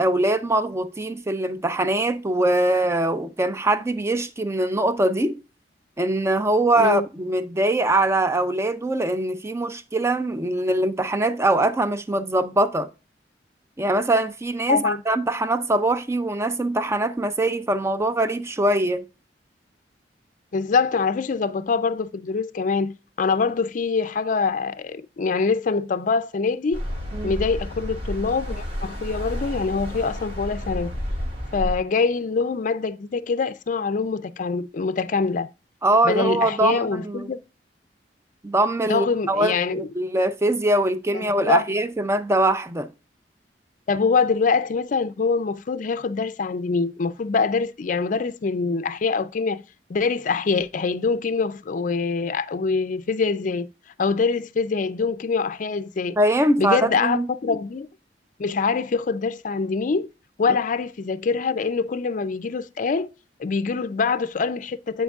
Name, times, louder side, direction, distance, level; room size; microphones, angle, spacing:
voice 1, 0.0-5.4 6.0-12.9 13.8-19.0 27.1-27.3 35.8-37.3 38.4-42.9 56.2-57.3 60.5-60.6, right 1 dB, 15° right, 0.5 m, -22 dB
voice 2, 6.8-7.1 14.7-15.0 20.5-26.8 27.2-30.9 31.5-35.5 36.0-37.4 38.9-39.9 41.1-41.6 43.9-49.6 49.9-53.7 54.0-56.2 56.6-57.9 58.4-60.1 60.4-63.1 63.4-65.0, left 4 dB, 45° left, 0.4 m, -24 dB
sound 1, 26.7-31.8, equal, 35° right, 2.3 m, -31 dB
9.6 x 4.5 x 2.3 m
head